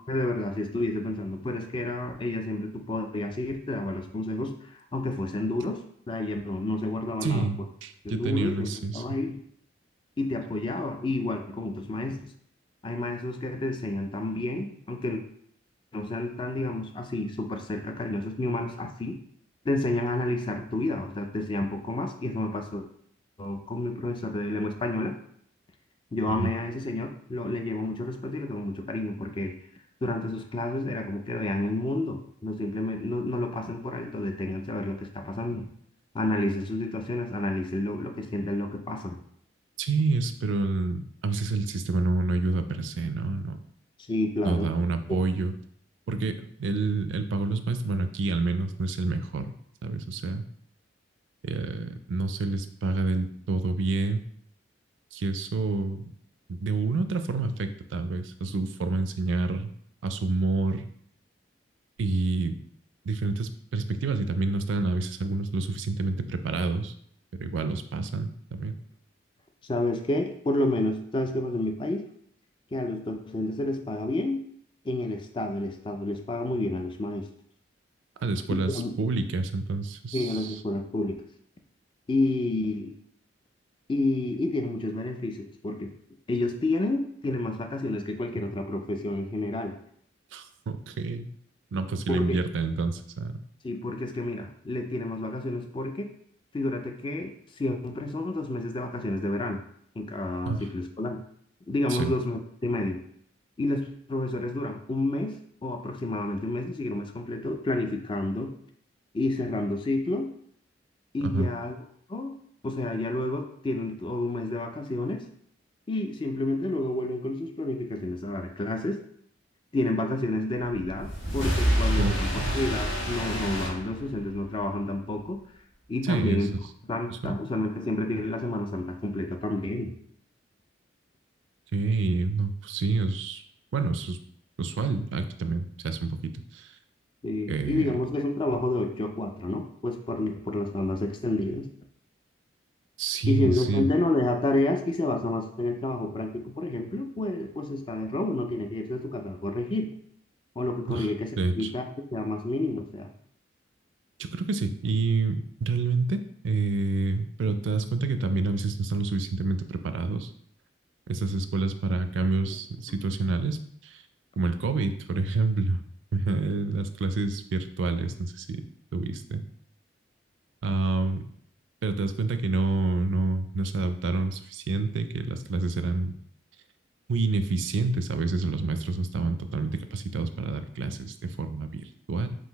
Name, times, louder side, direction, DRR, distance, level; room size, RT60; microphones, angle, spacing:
voice 1, 0.1-7.5 8.0-9.4 10.2-12.3 12.8-15.2 15.9-19.2 19.6-22.9 23.4-25.2 26.1-29.5 30.0-35.7 36.1-39.2 44.1-44.7 69.7-72.1 72.7-74.4 74.8-77.3 78.5-78.9 80.1-81.2 82.1-82.9 83.9-85.9 86.3-89.8 92.1-92.4 93.6-96.1 96.5-99.6 100.0-101.2 101.7-103.0 103.6-108.5 109.1-110.3 111.1-111.8 112.1-112.4 112.6-115.3 115.9-119.0 119.7-125.4 125.9-126.5 126.9-129.9 137.2-141.7 143.3-149.9 150.6-153.1, left 2 dB, 25° left, 5 dB, 0.4 m, -30 dB
voice 2, 7.2-9.0 26.4-26.5 39.8-43.6 44.4-45.5 46.1-49.5 49.8-50.4 51.4-54.2 55.1-56.1 56.6-59.7 60.0-60.8 62.0-62.6 63.0-66.9 67.4-68.7 78.2-80.6 90.3-91.3 91.7-93.4 100.5-100.7 101.9-102.1 111.2-111.5 122.0-122.5 126.0-126.6 127.1-127.4 131.7-133.4 133.7-134.2 134.6-136.7 137.5-138.0 143.0-143.9 150.9-151.1 151.4-151.7 154.3-160.3 161.1-164.0 164.4-165.8 166.1-168.6 168.9-169.4 170.6-171.2 171.8-176.1 177.1-182.3, right 3 dB, 80° right, 9 dB, 0.4 m, -28 dB
sound 1, 120.8-124.5, equal, 90° left, 1.2 m, -28 dB
3.9 x 2.6 x 4.0 m, 0.66 s
head